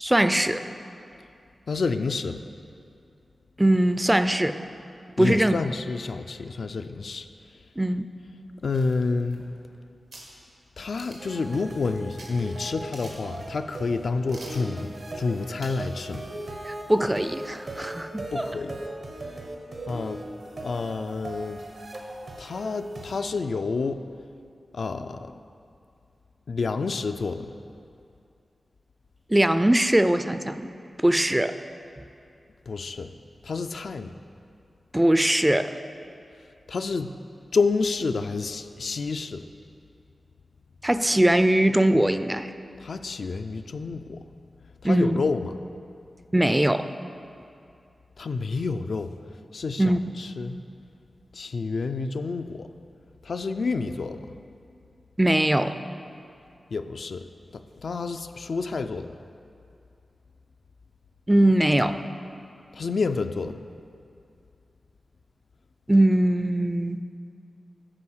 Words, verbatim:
算是，它是零食，嗯，算是，不是正，也算是小吃，也算是零食。嗯嗯，它就是如果你你吃它的话，它可以当做主主餐来吃吗？不可以。不可以。呃呃，它它是由呃粮食做的。粮食，我想想，不是。不是，它是菜吗？不是。它是中式的还是西式的？它起源于中国，应该。它起源于中国，它有肉吗？嗯、没有。它没有肉，是小吃，嗯、起源于中国。它是玉米做的吗？没有。也不是，它它是蔬菜做的。嗯，没有。它是面粉做的。嗯，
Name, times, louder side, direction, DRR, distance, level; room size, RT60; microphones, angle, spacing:
voice 1, 0.0-0.6 3.6-4.6 5.2-5.5 7.8-8.0 16.7-18.5 29.3-30.7 31.0-31.6 34.9-35.7 40.8-42.5 44.8-45.2 46.3-46.9 49.8-50.1 55.2-55.7 61.3-62.0 65.9-67.0, right 1 dB, 15° right, 11 dB, 0.3 m, -21 dB
voice 2, 1.7-2.4 5.2-7.3 8.6-9.5 10.8-14.9 15.2-16.3 18.3-18.7 19.9-20.2 20.6-21.6 22.4-24.0 24.7-25.3 26.5-27.5 32.7-33.2 33.4-34.1 36.7-37.1 37.5-39.4 42.8-44.2 44.8-45.5 48.2-49.1 49.5-50.6 51.3-52.7 53.2-54.3 56.7-57.2 57.5-59.1 62.7-63.6, left 4 dB, 75° left, 8 dB, 0.3 m, -29 dB
sound 1, 8.7-9.7 10.1-10.3 10.9-11.4 12.2-12.3 12.6-12.7 12.9-13.3 13.7-13.8 14.3-14.7 15.6-15.9 16.2-16.3, right 2 dB, 85° right, 1.7 m, -45 dB
sound 2, 11.2-23.2, right 1 dB, 70° right, 1.1 m, -39 dB
8.7 x 4.7 x 6.2 m, 2.5 s
cardioid pair, 55°, 0 cm